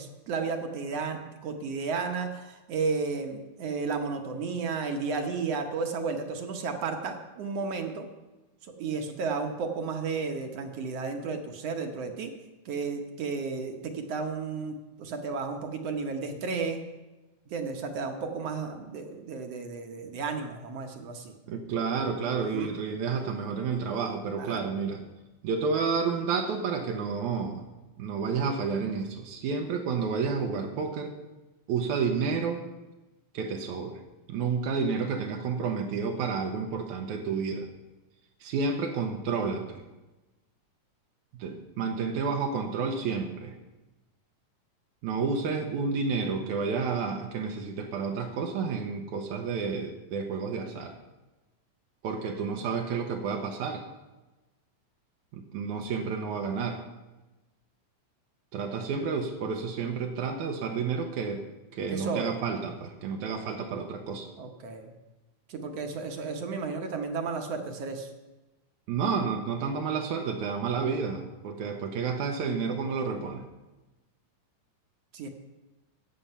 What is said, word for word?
la vida cotidiana, cotidiana eh, eh, la monotonía, el día a día, toda esa vuelta. Entonces uno se aparta un momento y eso te da un poco más de, de tranquilidad dentro de tu ser, dentro de ti, que, que te quita un, o sea, te baja un poquito el nivel de estrés, ¿entiendes? O sea, te da un poco más de, de, de, de, de ánimo, vamos a decirlo así. Claro, claro, y rindes hasta mejor en el trabajo, pero claro, claro, mira, yo te voy a dar un dato para que no, no vayas a fallar en eso. Siempre cuando vayas a jugar póker, usa dinero que te sobre. Nunca dinero que tengas comprometido para algo importante de tu vida. Siempre contrólate. Mantente bajo control siempre. No uses un dinero que vayas a, que necesites para otras cosas en cosas de, de juegos de azar. Porque tú no sabes qué es lo que pueda pasar. No siempre no va a ganar. Trata siempre, por eso siempre trata de usar dinero que, que no te haga falta, pues, que no te haga falta para otra cosa. Ok. Sí, porque eso, eso, eso me imagino que también da mala suerte hacer eso. No, no, no tanto mala suerte, te da mala vida, porque después que gastas ese dinero, ¿cómo lo repones? Sí.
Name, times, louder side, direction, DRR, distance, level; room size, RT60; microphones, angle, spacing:
voice 1, 0.0-8.1 8.8-12.3 12.7-16.8 17.5-21.3 22.4-22.7 24.4-24.7 61.9-62.3 64.4-64.9 65.5-68.1 75.1-75.3, right 4 dB, 65° right, 4 dB, 1.9 m, -33 dB
voice 2, 21.5-25.0 25.4-27.6 28.0-31.1 31.7-32.6 33.3-34.0 34.3-37.7 38.4-39.8 41.3-43.5 45.0-50.9 52.0-53.9 55.3-56.8 58.5-61.4 61.7-64.3 68.9-73.5, right 5 dB, 80° right, 2 dB, 2.3 m, -30 dB
13.5 x 8.6 x 5.5 m, 1.1 s
omnidirectional pair, 3.4 m